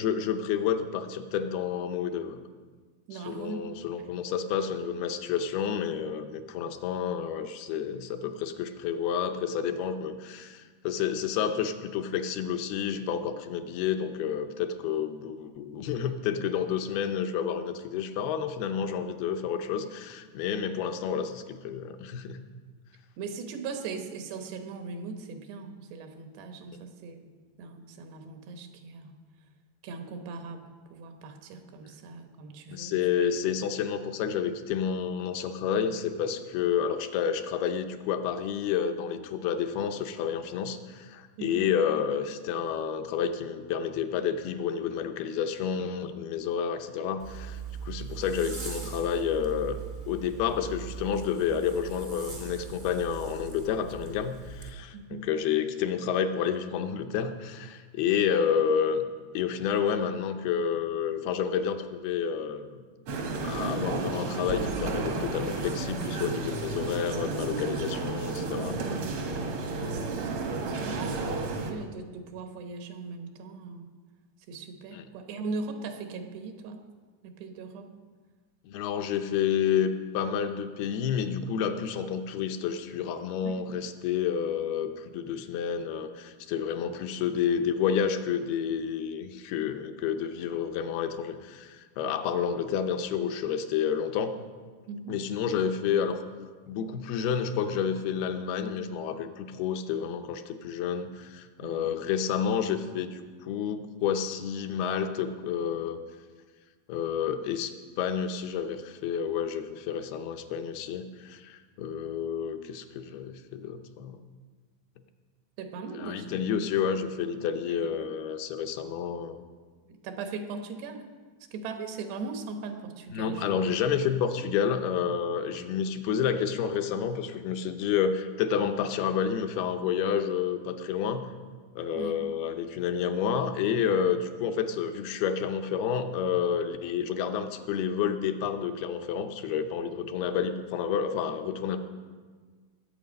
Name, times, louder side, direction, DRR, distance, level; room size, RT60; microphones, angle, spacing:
voice 1, 0.0-2.4 3.1-22.4 32.7-49.8 50.0-59.1 59.3-62.8 63.4-69.1 74.9-75.0 78.7-94.4 95.1-96.2 96.7-106.0 106.9-114.2 115.9-119.4 123.1-131.3 131.8-141.8, left 7 dB, 80° left, 7 dB, 2.6 m, -30 dB
voice 2, 3.1-3.7 4.0-4.1 20.6-20.8 23.2-27.3 27.6-29.2 29.8-33.3 41.4-41.7 54.9-55.3 70.0-73.9 74.5-76.8 77.2-77.9 83.4-83.6 94.9-95.2 101.6-102.0 115.6-116.4 117.7-117.9 119.9-121.1 121.5-123.6 131.9-132.2, right 4 dB, 85° right, 5 dB, 3.3 m, -39 dB
Zipper (clothing), 47.2-54.7, right 6 dB, 45° right, 0.6 m, -40 dB
sound 1, 63.1-71.7, right 3 dB, 70° right, 1.3 m, -32 dB
19.5 x 8.2 x 5.3 m, 1.5 s
omnidirectional pair, 4.7 m